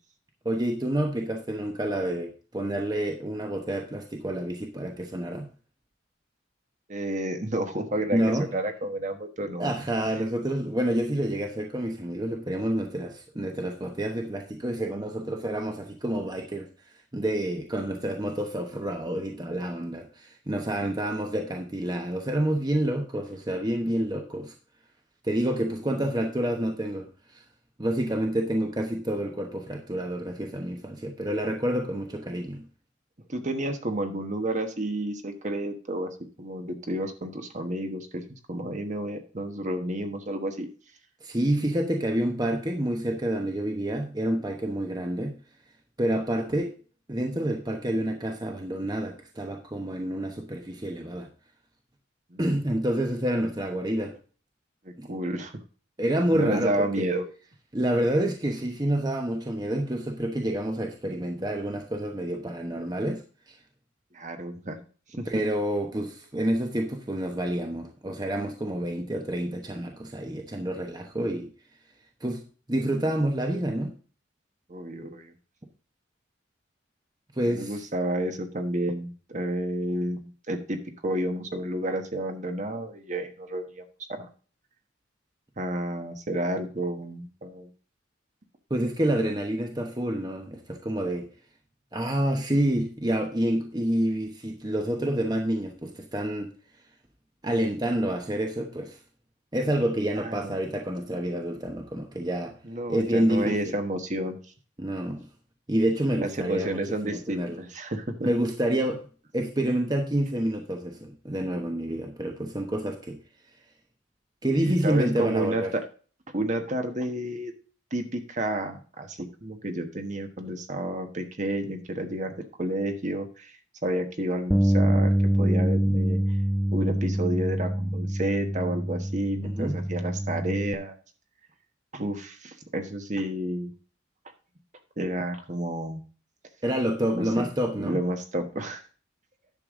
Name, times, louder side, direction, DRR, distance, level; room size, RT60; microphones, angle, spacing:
voice 1, 0.4-5.5 8.1-8.5 9.6-16.7 17.1-24.5 25.2-27.4 27.8-32.6 41.2-45.3 46.0-46.7 47.1-51.3 52.4-54.1 55.0-55.1 56.0-57.0 57.7-63.2 63.5-63.6 65.3-71.5 72.2-72.4 72.7-73.9 77.3-77.8 88.7-91.3 91.9-96.5 97.4-99.0 99.5-102.5 102.9-103.6 104.8-105.3 105.7-107.6 108.2-109.1 109.3-113.2 114.4-115.7 129.4-129.7 136.6-138.0, right 1 dB, 20° right, 3 dB, 1.0 m, -28 dB
voice 2, 6.9-9.7 20.8-20.9 33.3-36.1 36.4-38.2 38.5-40.7 52.3-52.4 54.8-55.5 56.3-57.2 64.1-64.8 65.2-65.3 74.7-75.3 77.4-80.8 81.0-83.8 84.1-84.3 85.6-87.7 100.2-100.5 102.6-104.3 106.2-108.1 114.5-115.8 116.3-117.5 117.9-123.6 123.8-125.1 125.4-126.2 126.7-130.9 131.9-133.7 135.0-136.0 137.1-137.4 137.8-138.8, right 1 dB, 40° right, 6 dB, 1.3 m, -30 dB
Bass guitar, 124.5-130.7, right 1 dB, ahead, 0.4 m, -25 dB
10.5 x 6.9 x 3.7 m, 0.38 s
head